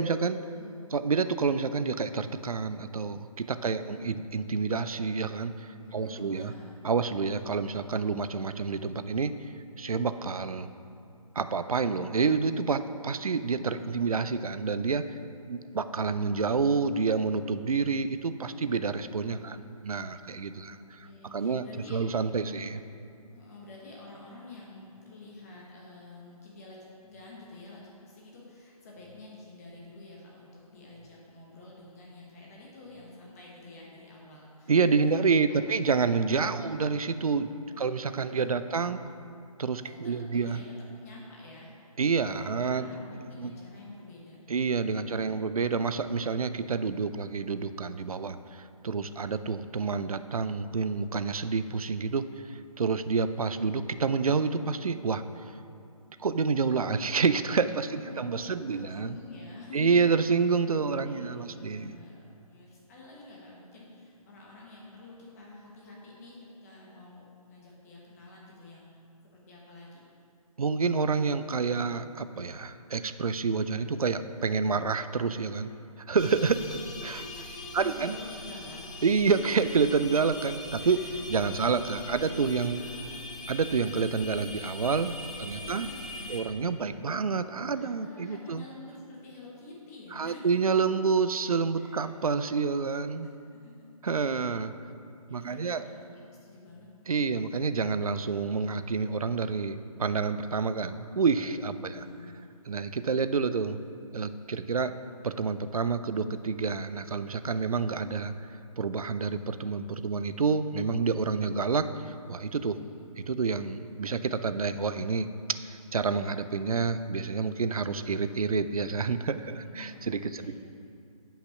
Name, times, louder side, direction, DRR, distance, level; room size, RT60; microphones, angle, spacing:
voice 1, 0.0-0.4 0.9-6.5 6.8-9.3 9.8-10.7 11.4-15.1 15.5-19.6 19.8-20.8 21.3-21.6 21.9-22.8 34.7-37.5 37.8-39.0 39.6-40.6 42.0-42.9 43.4-43.5 44.5-48.4 48.8-55.2 56.2-59.2 59.7-62.0 70.6-75.7 76.1-77.2 77.7-78.1 79.0-82.8 83.5-85.9 86.3-88.6 90.1-93.3 94.0-94.7 95.3-95.9 97.1-102.0 102.7-103.8 104.1-104.9 105.2-108.3 108.8-112.8 113.3-115.3 115.6-120.5, right 5 dB, 70° right, 11 dB, 0.5 m, -28 dB
voice 2, 3.7-4.0 5.8-6.8 7.5-7.8 15.6-15.8 19.3-19.7 20.5-22.0 22.3-22.6 23.3-35.2 35.5-35.7 36.3-36.8 37.7-39.2 39.8-41.8 42.2-44.4 44.9-45.3 48.0-48.3 57.9-60.3 60.8-68.9 69.2-70.0 76.4-76.6 77.0-78.8 79.2-79.4 80.8-82.4 82.7-83.2 85.2-87.0 87.7-90.6 91.7-92.1 93.2-93.9 95.1-96.9 101.8-102.4 112.7-112.9 119.3-120.5, left 2 dB, 25° left, -4 dB, 1.2 m, -49 dB
sound 1, 76.2-86.4, left 2 dB, 10° left, 0.4 m, -41 dB
8.7 x 5.7 x 5.7 m, 2.6 s
figure-of-eight pair, 145°, 19 cm